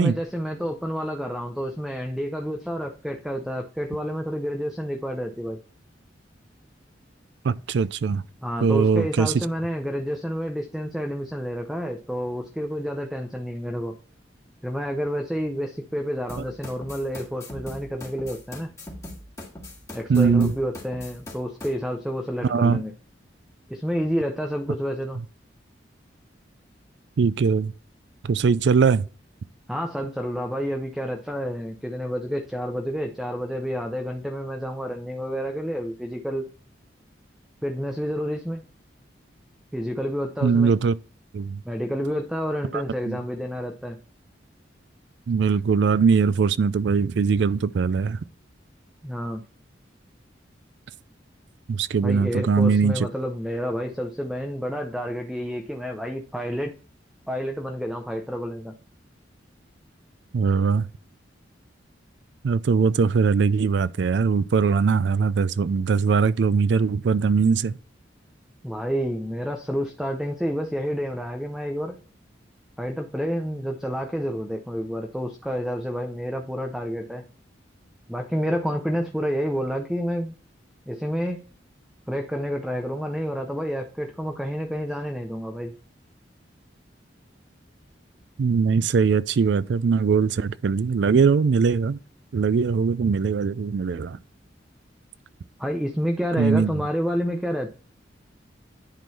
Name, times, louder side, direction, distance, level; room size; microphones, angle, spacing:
voice 1, 0.0-5.6 8.4-13.9 14.6-18.7 19.9-22.9 23.7-25.2 29.7-36.5 37.6-38.6 39.7-40.7 41.6-44.0 49.0-49.4 52.0-56.7 57.3-58.7 68.6-72.0 72.8-77.2 78.1-80.3 80.9-81.4 82.1-85.7 95.6-97.7, equal, ahead, 0.6 m, -29 dB
voice 2, 7.4-8.2 8.6-9.3 16.4-16.5 20.1-20.5 22.4-22.8 27.2-27.7 28.2-29.1 40.4-40.9 41.3-41.6 42.7-43.2 45.3-48.2 51.7-53.1 60.3-60.9 62.4-67.7 88.4-92.0 92.3-94.2 96.4-96.7, right 5 dB, 70° right, 0.4 m, -21 dB
sound 1, 16.3-21.7, left 1 dB, 15° left, 1.9 m, -40 dB
10.5 x 3.8 x 4.1 m
head